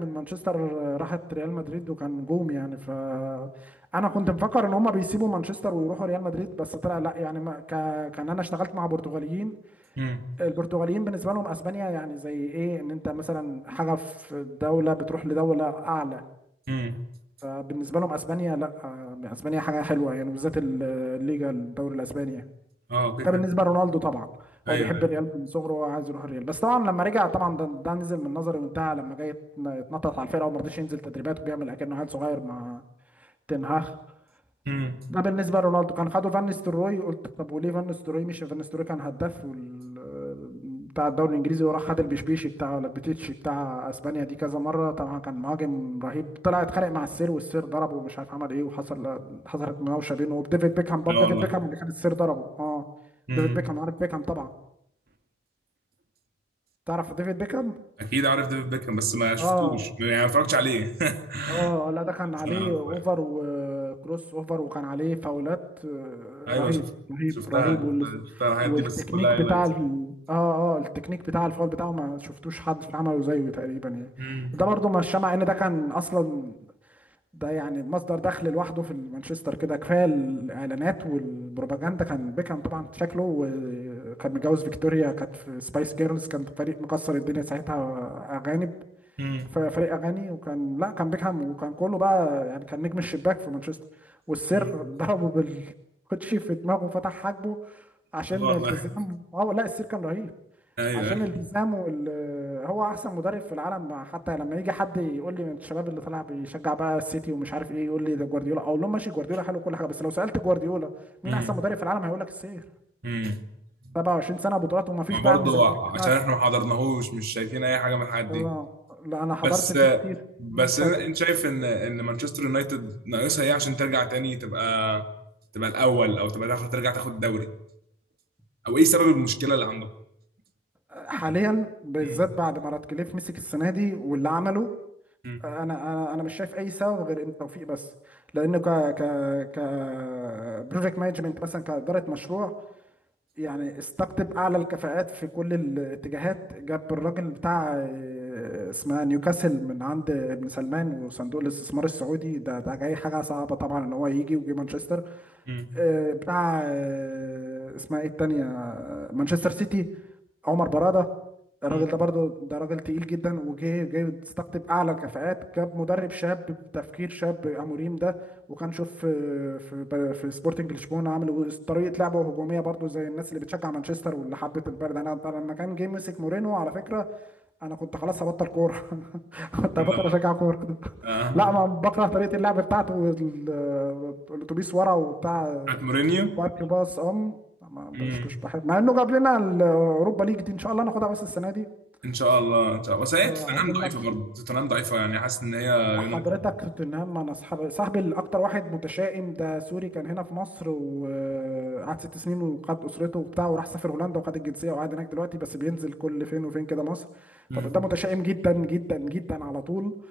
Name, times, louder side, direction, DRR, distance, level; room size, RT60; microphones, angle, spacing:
voice 1, 0.0-9.5 10.4-16.2 17.4-22.4 23.2-24.3 24.7-32.8 33.5-33.9 35.1-52.8 53.3-54.5 56.9-57.7 59.4-59.8 61.5-68.1 68.6-76.6 77.3-88.7 89.5-93.8 94.3-95.7 96.1-97.6 98.1-100.3 100.9-110.9 111.2-112.6 113.9-116.1 118.3-119.6 120.0-120.1 120.5-120.9 130.9-134.7 135.4-142.5 143.4-155.2 155.7-159.9 160.4-161.1 161.6-164.2 164.5-168.2 168.6-177.1 177.6-185.8 186.4-187.4 187.6-191.7 193.2-194.0 195.9-209.9, equal, 10° right, 7 dB, 2.6 m, -28 dB
voice 2, 16.7-17.0 22.9-23.4 24.7-25.0 34.7-35.0 51.1-51.5 53.3-53.6 58.0-61.7 62.4-63.0 66.5-66.8 67.4-69.6 74.2-74.6 89.2-89.5 94.6-94.7 98.3-98.8 100.8-101.2 111.3-111.5 113.0-113.4 113.9-114.0 115.1-118.5 119.4-120.0 120.4-125.0 125.5-127.5 128.6-129.9 132.0-132.2 135.2-135.4 155.5-155.7 161.7-161.8 179.8-180.1 181.0-181.4 185.7-186.4 187.9-188.3 192.0-196.2 207.5-207.7, right 2 dB, 55° right, 7 dB, 2.4 m, -25 dB
25.0 x 23.0 x 9.8 m, 0.72 s
head